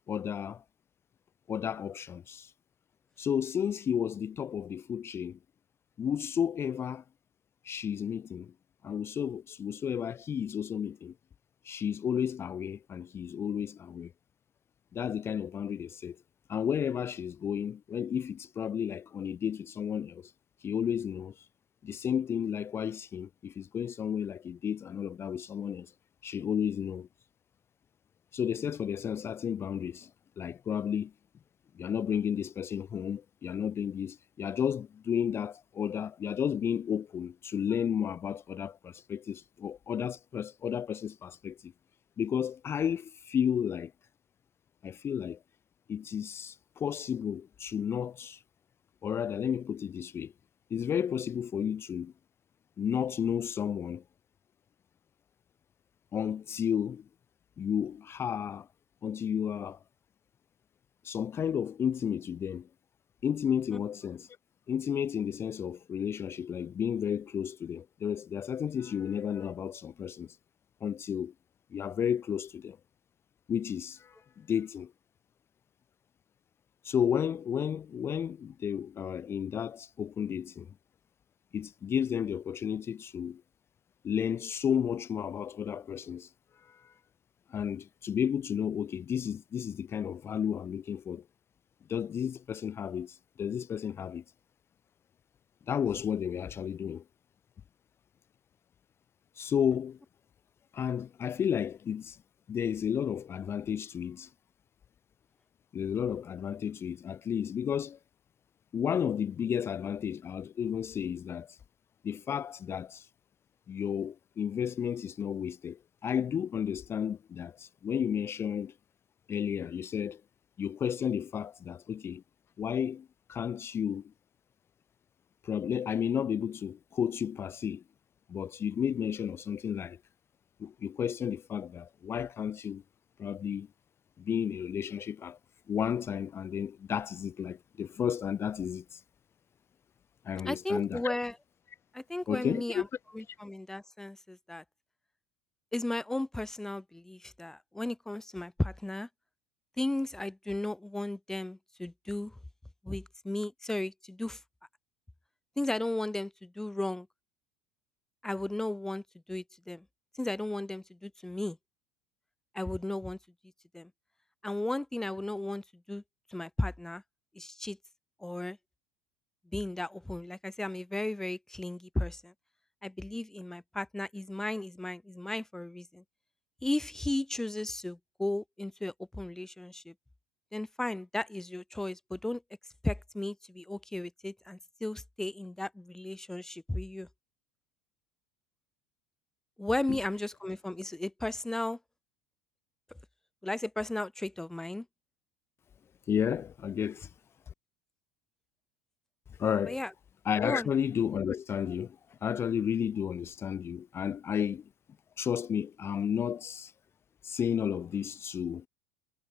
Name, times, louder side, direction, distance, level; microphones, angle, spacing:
voice 1, 0.1-0.6 1.5-2.5 3.2-5.4 6.0-7.0 7.6-8.5 8.8-11.1 11.6-14.1 14.9-16.2 16.5-20.3 20.6-21.5 21.8-25.9 26.2-27.1 28.3-31.1 31.7-41.7 42.2-43.9 44.8-45.4 45.9-48.4 49.0-50.3 50.7-52.1 52.8-54.0 56.1-57.1 57.6-58.7 59.0-59.8 61.0-62.7 63.2-64.4 64.7-70.4 70.8-71.3 71.7-72.8 73.5-74.9 76.8-80.7 81.5-83.4 84.0-87.0 87.5-91.2 91.9-94.2 95.7-97.0 99.3-100.0 100.7-102.2 102.5-104.3 105.7-108.0 108.7-111.6 112.0-113.1 113.7-118.8 119.3-120.2 120.6-122.2 122.6-124.1 125.4-127.8 128.3-130.0 130.6-132.8 133.2-133.7 134.2-135.4 135.7-139.0 140.2-141.1 142.3-142.8 143.3-143.4 189.9-190.0 196.1-197.1 197.5-197.6 199.3-199.8 200.2-204.7 205.2-206.7 207.2-208.7, left 8 dB, 20° left, 2.1 m, -32 dB
voice 2, 140.4-141.3 141.9-142.9 143.1-144.6 145.7-149.1 149.8-152.4 152.8-154.4 155.6-157.1 158.2-159.8 160.2-161.6 162.5-163.2 163.7-163.9 164.4-166.0 166.3-167.0 167.3-167.8 168.2-168.6 169.5-172.3 172.8-176.0 176.6-179.9 180.5-182.4 182.8-187.1 189.6-191.8 193.4-194.9 199.7-199.9 200.4-200.7, left 2 dB, 5° left, 3.0 m, -35 dB
cardioid pair, 170°, 12 cm